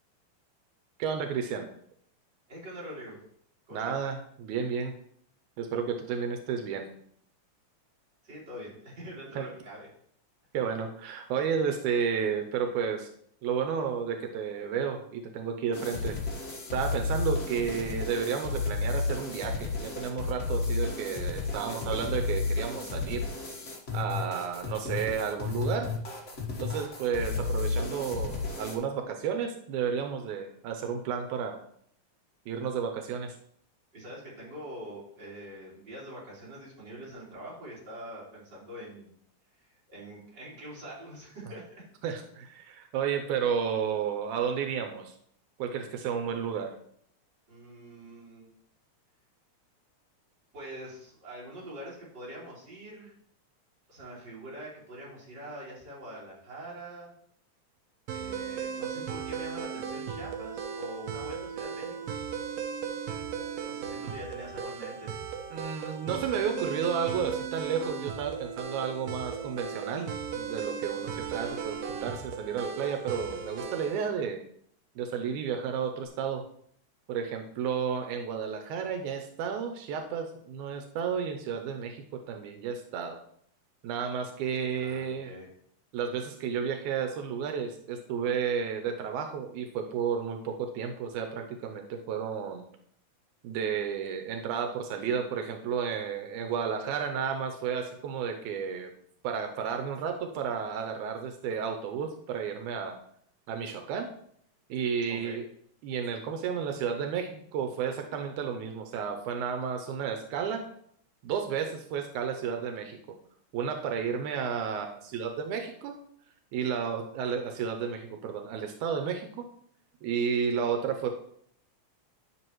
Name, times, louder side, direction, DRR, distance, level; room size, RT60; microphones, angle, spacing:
voice 1, 1.0-1.7 3.7-4.9 5.6-6.8 9.3-9.5 10.5-13.1 13.4-16.2 16.7-23.2 23.9-25.9 26.6-31.6 32.5-33.3 42.0-45.1 45.6-46.7 65.5-74.4 75.0-76.4 77.1-83.2 83.8-85.3 85.9-92.6 93.4-98.9 99.2-103.0 103.5-104.1 104.7-105.5 105.8-110.6 111.2-113.0 113.5-115.9 116.5-119.4 120.0-121.1, right 7 dB, 90° right, 4 dB, 2.2 m, -32 dB
voice 2, 2.5-3.2 3.7-4.0 8.2-9.9 10.7-10.8 21.5-21.8 24.8-25.0 33.9-39.1 39.6-41.8 47.5-48.5 50.5-53.1 53.9-57.1 58.1-62.1 63.6-65.1 84.8-85.5 105.1-105.4, equal, 35° right, -8 dB, 4.3 m, -44 dB
sound 1, 15.7-28.8, left 4 dB, 45° left, 0.9 m, -32 dB
sound 2, 58.1-74.1, right 7 dB, 70° right, 1.8 m, -36 dB
11.0 x 6.2 x 3.0 m, 0.66 s
omnidirectional pair, 3.4 m